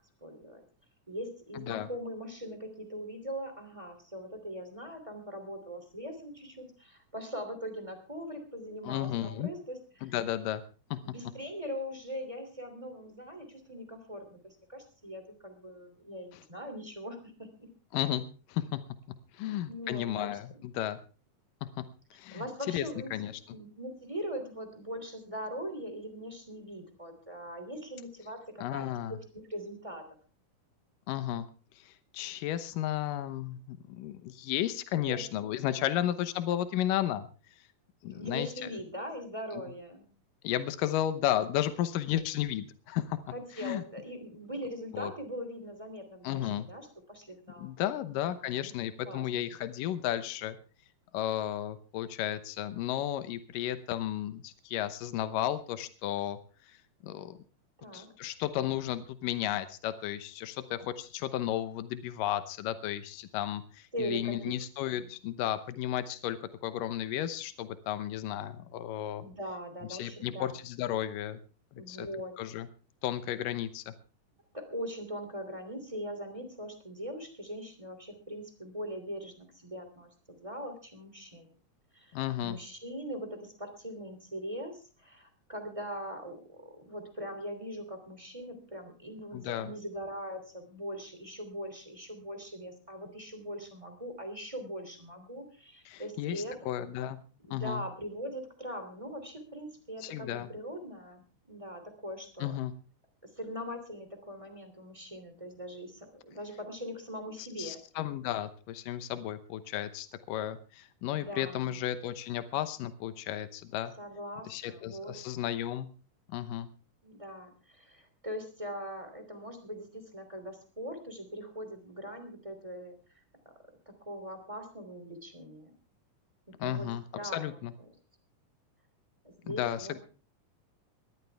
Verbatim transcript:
использовать. Есть и знакомые да. машины какие-то увидела, ага, все, вот это я знаю, там поработала с весом чуть-чуть, пошла в итоге на коврик, позанималась на пресс, то есть да-да-да. без тренера уже я себя в новом зале чувствую некомфортно, то есть мне кажется, я тут как бы, я не знаю ничего. Понимаю, да. Интересно, конечно. Мотивирует вот больше здоровье или внешний вид? Вот, есть ли мотивация какая-то точных результатов? Ага. Честно, есть, конечно. Изначально она точно была вот именно она. Знаете, внешний вид, да, и здоровье. Я бы сказал, да, даже просто внешний вид. Хотелось, да. И были результаты, вот. Было видно заметно, угу. да, что пошли к нам. Да, да, конечно, и поэтому я и ходил дальше, э, получается. Но и при этом все-таки я осознавал то, что э, что-то нужно тут менять, да, то есть что-то хочется чего-то нового добиваться, да, то есть там Цели или не, не стоит, да, поднимать столько такой огромный вес, чтобы там, не знаю, э, да, да, себе да, не да. портить здоровье. Вот. Это тоже тонкая граница. Это очень тонкая граница, и я заметила, что девушки, женщины вообще, в принципе, более бережно к себе относятся в залах, чем мужчины. Угу. Мужчины, вот этот спортивный интерес, когда вот прям я вижу, как мужчины прям им да. не загораются больше, еще больше, еще больше вес, а вот еще больше могу, а еще больше могу. То есть, есть это, такое, да. Да, угу. приводит к травмам. Ну, вообще, в принципе, это Всегда. Как бы природное, да, такое, что угу. соревновательный такой момент у мужчины, то есть даже, даже по отношению к самому себе. Сам, да, то есть самим собой получается такое, но и да. при этом уже это очень опасно получается, да, Согласна, то есть это вот. Осознаем. Угу. Да, то есть а, это может быть действительно, когда спорт уже переходит в грань вот этого а, такого опасного увлечения. Угу. Абсолютно. Здесь, да, с...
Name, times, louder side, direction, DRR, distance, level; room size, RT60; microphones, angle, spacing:
voice 1, 0.2-0.6 1.1-10.1 11.0-17.7 19.7-20.3 22.3-30.0 35.0-35.4 38.1-40.1 43.3-47.7 48.0-48.7 49.1-49.2 57.8-58.1 63.9-64.4 64.9-65.1 69.2-70.6 71.8-72.3 74.5-80.1 80.4-81.5 81.9-82.1 82.4-96.7 97.4-101.2 101.5-102.6 103.2-107.8 111.1-111.7 114.0-115.2 117.0-122.9 123.9-125.7 126.5-127.6 129.2-130.0, equal, 10° right, 6 dB, 2.6 m, -41 dB
voice 2, 1.6-1.9 8.8-9.5 10.0-10.6 10.9-11.0 17.9-18.2 18.5-18.8 19.3-21.0 21.6-21.7 22.1-22.9 23.1-23.3 28.6-29.2 31.1-31.5 31.8-37.3 38.0-38.7 39.5-39.6 40.4-43.2 43.6-43.8 44.9-45.1 46.2-46.7 47.6-50.6 51.1-56.4 56.7-56.8 57.0-57.3 57.9-66.4 66.6-69.3 69.9-71.4 71.7-72.1 72.4-72.7 73.0-73.9 82.1-82.6 89.3-89.7 95.9-97.2 97.5-97.8 100.0-100.5 102.4-102.7 107.6-113.9 114.5-115.9 116.3-116.7 126.6-127.0 127.3-127.7 129.5-130.0, left 12 dB, 80° left, 11 dB, 2.6 m, -33 dB
21.0 x 14.0 x 3.5 m, 0.36 s
omnidirectional pair, 3.8 m